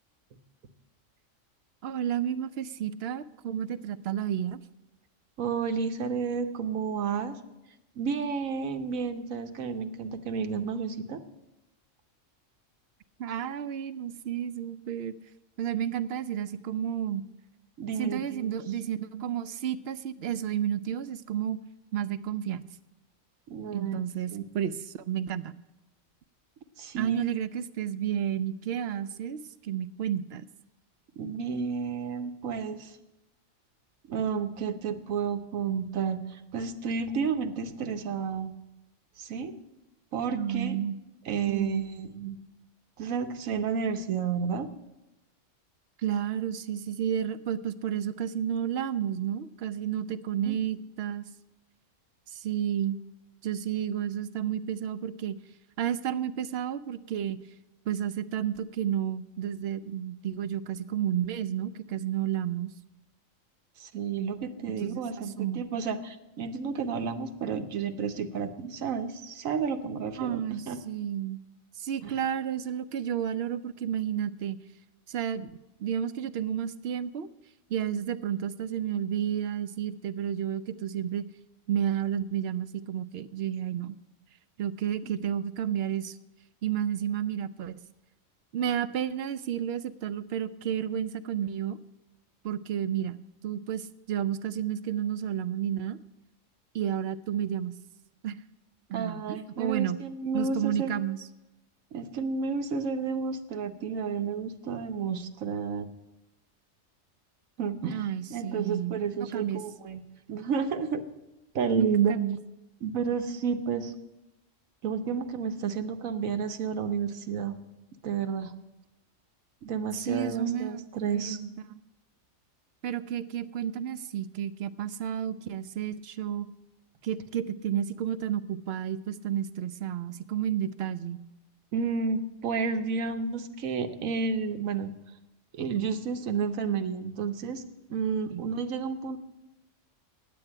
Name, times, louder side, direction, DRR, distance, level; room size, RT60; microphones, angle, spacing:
voice 1, 1.8-4.6 13.2-15.1 15.6-17.2 18.0-21.6 21.9-22.6 23.7-25.5 26.9-30.4 40.3-40.9 41.5-41.8 46.0-51.3 52.3-53.0 53.4-55.3 55.8-57.4 57.9-62.7 64.8-65.0 65.4-65.6 70.2-71.4 71.8-74.6 75.1-75.5 75.8-77.3 77.7-81.3 81.7-84.0 84.6-86.2 86.6-87.8 88.5-91.8 92.4-93.2 93.4-96.0 96.7-97.8 98.2-98.4 98.9-100.0 100.3-101.2 107.9-109.6 111.8-112.4 120.0-121.8 122.8-126.5 127.0-131.2 138.3-138.4, right 9 dB, 65° right, 14 dB, 0.7 m, -31 dB
voice 2, 5.4-7.4 8.0-11.2 17.8-18.5 23.5-24.0 24.3-24.4 26.8-27.3 31.2-32.9 34.1-38.5 39.2-39.5 40.1-40.8 41.3-42.4 43.0-44.7 50.5-50.6 63.8-70.8 72.0-72.1 85.0-85.1 98.9-101.0 101.9-105.9 107.6-108.0 108.3-110.0 110.3-111.0 111.5-112.2 112.8-113.9 114.8-117.5 118.0-118.5 119.6-121.4 131.7-134.9 135.5-137.6 137.9-139.2, right 6 dB, 90° right, 9 dB, 1.3 m, -31 dB
9.2 x 8.7 x 9.8 m, 0.98 s
omnidirectional pair, 1.4 m